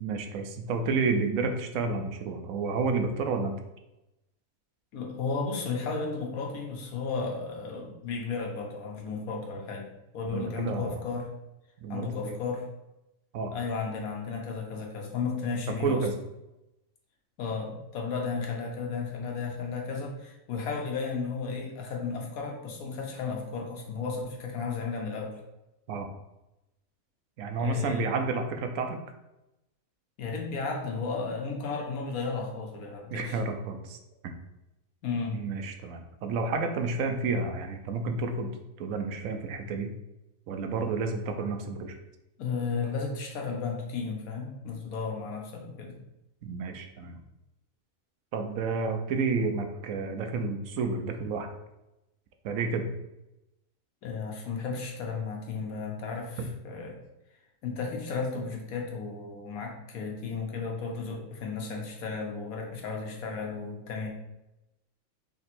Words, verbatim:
ماشي. طب بس انت قلت لي بيجبرك تشتغل على المشروع، هو هو اللي بيختار ولا انت؟ لا، هو بص بيحاول يبقى ديمقراطي، بس هو آه، بيجبرك برضه، هو مش ديمقراطي ولا حاجة. هو طب بيقول ده لك كده عندكم أفكار. عندكم ديمقراطية. أفكار. اه. أيوة، عندنا عندنا كذا كذا كذا، هم مقتنعش بيه فكله كذا. أصلا. اه، طب لا، ده هنخليها كذا، ده هنخليها، ده هنخليها كذا. ويحاول يبين ان هو ايه اخد من افكارك، بس هو ما خدش حاجه من افكارك اصلا، هو اصلا الفكره كان عاوز يعملها من الاول. اه. يعني هو مثلا إيه. بيعدل على الفكرة بتاعتك. يا ريت بيعدل، هو ممكن اعرف ان هو بيغيرها خلاص ما بيعدلش. يا خالص. امم. ماشي تمام. طب لو حاجة انت مش فاهم فيها، يعني انت ممكن ترفض تقول انا مش فاهم في الحتة دي، ولا برضه لازم تاخد نفس البروجكت؟ آه لازم تشتغل بقى انتوا تيم، فاهم، لازم تدور مع نفسك وكده. ماشي تمام. طب آه، قلت لي انك آه، داخل سولو، داخل لوحدك، فليه كده؟ آه عشان ما بحبش اشتغل مع تيم بقى، انت عارف. آه انت اكيد اشتغلت بروجكتات ومعاك تيم وكده، وتقعد تزق في الناس اللي تشتغل، وغيرك مش عاوز يشتغل والدنيا.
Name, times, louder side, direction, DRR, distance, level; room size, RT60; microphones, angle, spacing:
voice 1, 0.0-3.6 10.3-11.0 11.8-12.4 13.3-13.5 15.8-16.1 25.9-26.1 27.4-29.0 33.1-34.0 34.2-34.3 35.3-38.5 38.8-39.9 40.5-42.0 46.4-47.2 48.3-51.5 52.4-52.9, right 4 dB, 75° right, 6 dB, 1.0 m, -30 dB
voice 2, 4.9-9.9 10.1-11.3 11.9-12.7 13.5-16.0 17.4-25.4 27.6-28.1 30.2-33.4 35.0-35.3 42.4-46.0 54.0-57.0 57.6-64.1, left 4 dB, 85° left, 0 dB, 1.3 m, -34 dB
3.4 x 2.9 x 4.2 m, 0.93 s
omnidirectional pair, 1.5 m